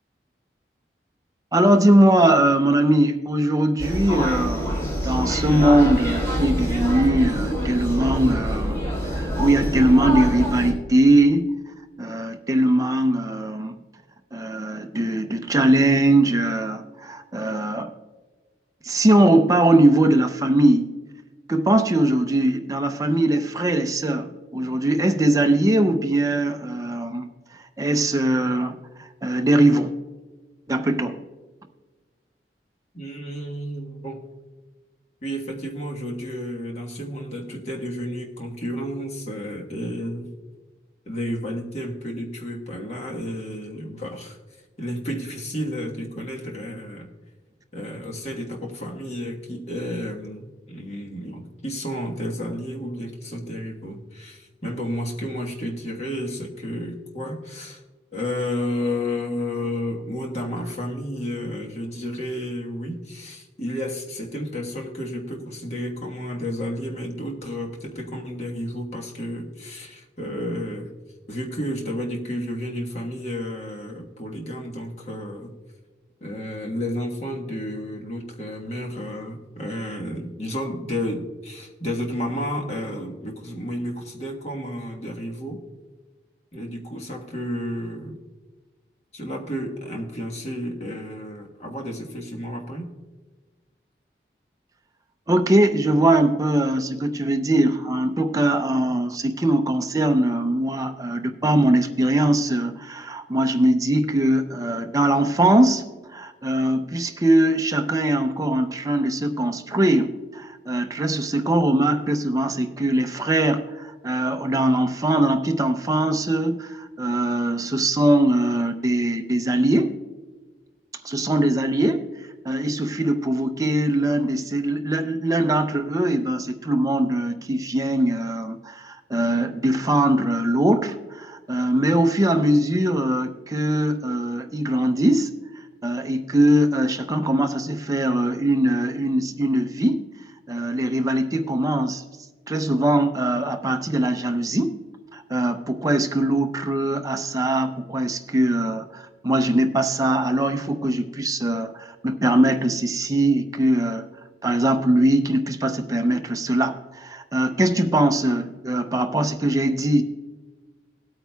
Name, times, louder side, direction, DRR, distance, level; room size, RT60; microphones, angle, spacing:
voice 1, 1.5-4.8 5.0-8.8 9.1-11.5 12.0-13.7 14.3-17.9 18.8-20.9 21.5-27.3 27.5-29.9 30.7-31.2 95.3-105.8 106.1-120.0 121.0-122.1 122.4-135.3 135.8-140.0 140.5-142.0 142.5-144.7 145.1-154.1 154.4-160.0, right 1 dB, 20° right, 6 dB, 0.5 m, -21 dB
sound 1, 3.8-10.7, equal, 15° left, 2.0 m, -25 dB
voice 2, 32.9-34.2 35.2-40.3 41.0-47.1 47.7-57.8 58.1-70.9 71.3-75.5 76.2-85.6 86.5-88.2 89.1-92.9, equal, 40° left, 0 dB, 1.4 m, -31 dB
18.0 x 8.8 x 2.3 m, 1.3 s
head